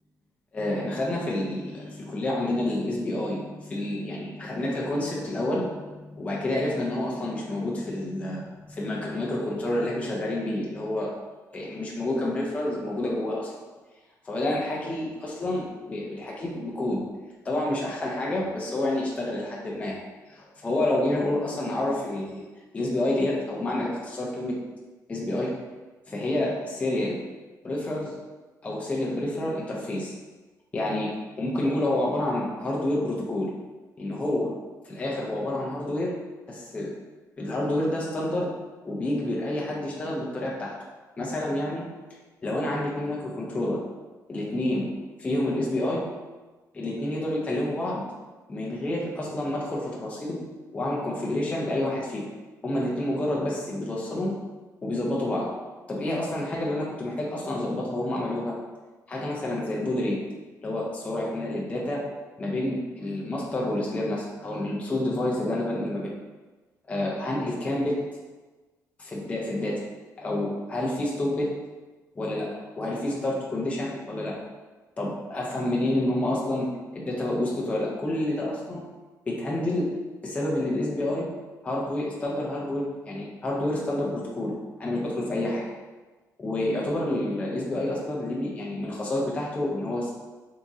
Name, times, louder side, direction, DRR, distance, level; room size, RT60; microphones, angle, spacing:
voice 1, 0.5-11.1 11.5-13.5 14.3-17.0 17.4-20.0 20.3-22.4 22.7-24.6 25.1-25.6 26.1-27.2 27.6-28.1 28.6-30.1 30.7-31.1 31.4-33.5 34.0-34.5 34.8-36.1 36.5-36.9 37.4-38.5 38.8-40.7 41.2-41.8 42.4-43.8 44.3-44.9 45.2-46.1 46.7-48.0 48.5-50.4 50.7-52.2 52.6-54.3 54.8-55.5 55.9-58.6 59.1-60.2 60.6-62.0 62.4-66.1 66.9-68.0 69.0-69.8 70.2-71.5 72.2-74.4 75.0-76.7 76.9-78.8 79.3-79.9 80.2-81.3 81.6-84.5 84.8-85.6 86.4-90.1, left 1 dB, 20° left, -4 dB, 0.6 m, -28 dB
3.6 x 2.9 x 2.6 m, 1.2 s
cardioid pair, 150°, 7 cm